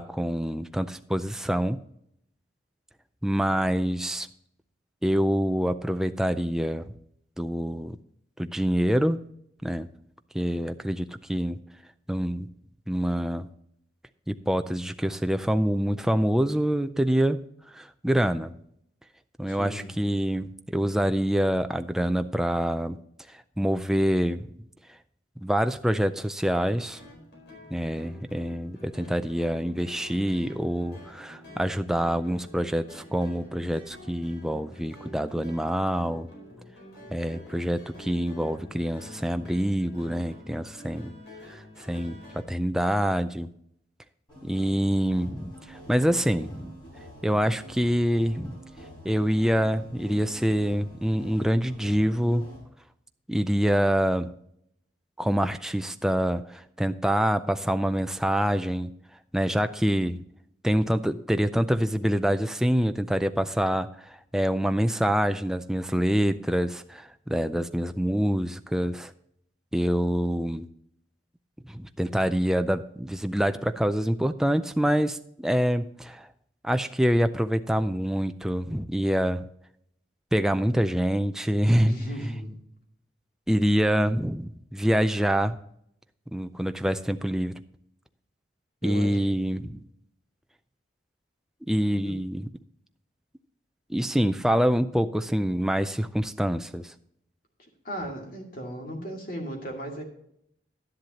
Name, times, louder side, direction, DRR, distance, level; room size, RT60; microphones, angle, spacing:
voice 1, 0.0-1.8 3.2-4.3 5.0-6.9 7.4-8.0 8.4-9.2 9.6-9.9 10.3-11.6 12.1-12.5 12.9-13.5 14.3-17.4 17.7-18.5 19.4-23.0 23.3-24.5 25.4-27.0 27.7-36.3 37.1-41.1 41.4-43.5 44.4-46.7 47.2-48.6 49.0-52.5 53.3-54.3 55.2-58.9 59.3-60.2 60.6-69.1 69.7-70.7 71.6-76.3 76.6-79.4 80.3-81.9 83.5-85.6 86.3-87.6 88.8-89.8 91.7-92.5 93.9-96.9, equal, 5° right, 9 dB, 0.4 m, -26 dB
voice 2, 19.5-19.9 81.8-82.6 88.8-89.2 91.9-92.1 97.8-100.0, right 1 dB, 50° left, 1 dB, 2.3 m, -36 dB
sound 1, 26.5-42.4, left 1 dB, 70° left, 4.5 m, -48 dB
sound 2, 44.3-52.6, equal, 25° left, 4.9 m, -47 dB
11.5 x 10.5 x 2.9 m, 0.71 s
head